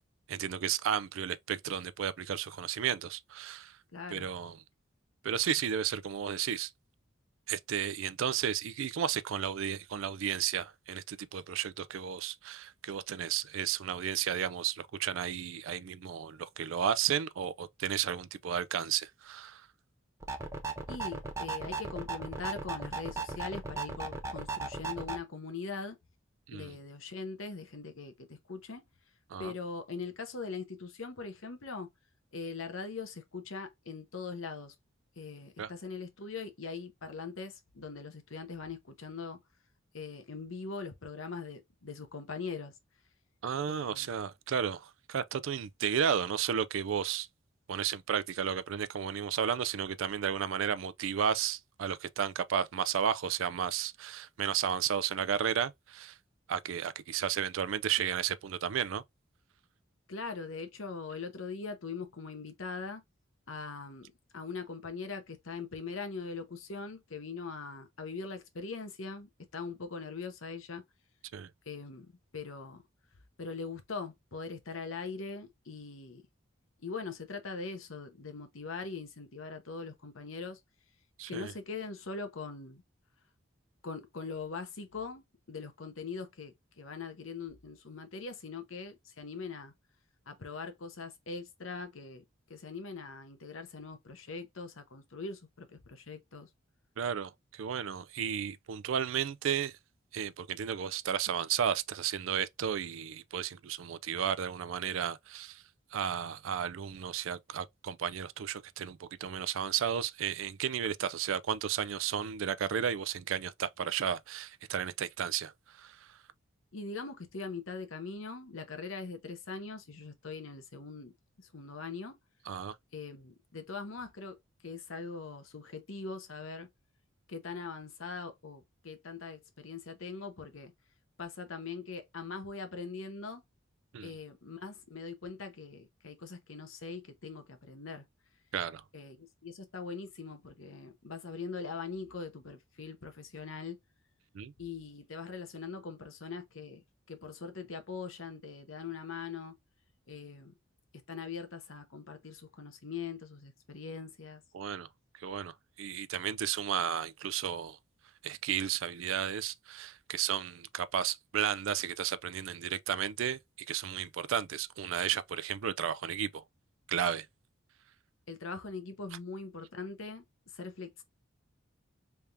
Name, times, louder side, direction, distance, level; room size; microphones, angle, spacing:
voice 1, 0.3-3.8 4.1-4.6 5.2-6.7 7.5-19.6 26.5-26.7 29.3-29.5 35.6-35.7 43.4-47.3 47.7-56.2 56.5-59.0 71.3-71.5 81.2-81.5 97.0-99.8 100.1-105.6 105.9-115.5 115.8-116.0 122.5-122.8 133.9-134.1 138.5-138.8 144.3-144.5 154.5-154.9 155.2-157.8 158.2-163.4 163.7-166.4 166.9-167.3, right 8 dB, 80° right, 0.4 m, -33 dB
voice 2, 3.9-4.3 20.9-26.0 26.5-28.8 29.4-31.9 32.3-34.7 35.2-39.4 39.9-42.7 43.7-44.1 60.1-63.0 63.5-70.8 71.7-72.8 73.4-76.2 76.8-80.6 81.3-82.8 83.8-89.7 90.3-92.2 92.5-96.5 116.7-121.1 121.4-122.1 122.9-124.4 124.6-126.7 127.3-130.7 131.2-133.4 134.0-138.0 138.9-143.8 144.6-149.6 150.1-150.5 151.1-154.4 168.3-170.2 170.5-171.0, left 4 dB, 85° left, 0.9 m, -41 dB
sound 1, 20.2-25.2, right 3 dB, 15° right, 0.4 m, -37 dB
3.4 x 3.4 x 2.6 m
head